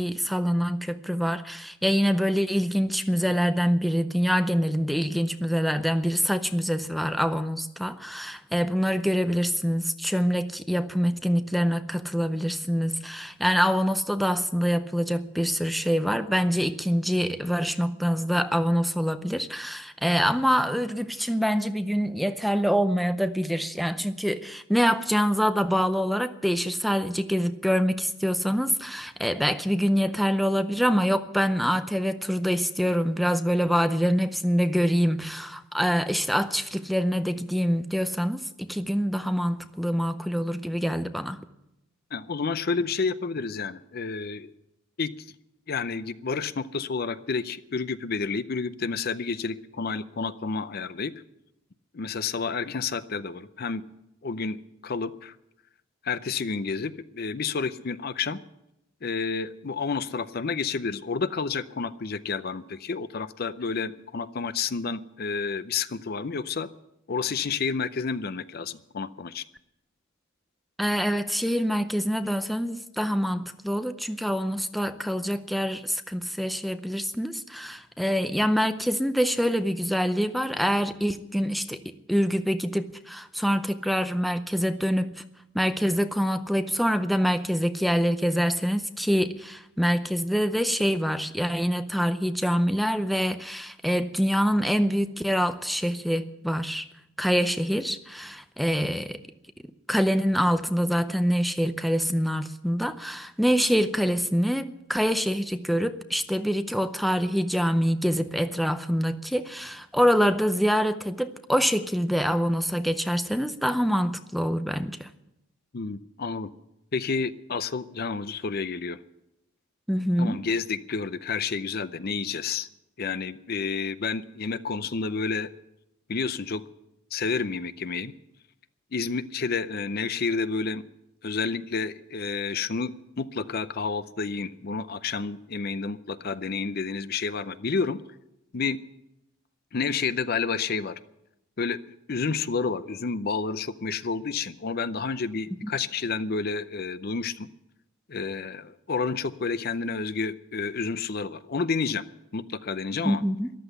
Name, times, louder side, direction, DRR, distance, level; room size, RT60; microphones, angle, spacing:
voice 1, 0.0-41.4 70.8-81.8 82.1-85.2 85.5-96.9 97.2-99.2 99.9-115.1 119.9-120.4 145.6-145.7 153.0-153.5, equal, ahead, 10 dB, 0.5 m, -25 dB
voice 2, 42.1-44.5 45.0-45.1 45.7-51.1 51.9-53.8 54.2-55.3 56.0-58.4 59.0-66.7 67.1-69.4 115.7-116.5 116.9-119.0 120.2-122.7 123.0-125.5 126.1-126.6 127.1-128.1 128.9-130.8 131.2-138.0 138.5-138.8 139.7-141.0 141.6-141.8 142.1-147.5 148.1-152.1 152.3-153.2, left 5 dB, 45° left, 14 dB, 0.5 m, -30 dB
14.0 x 12.0 x 7.9 m, 0.86 s
head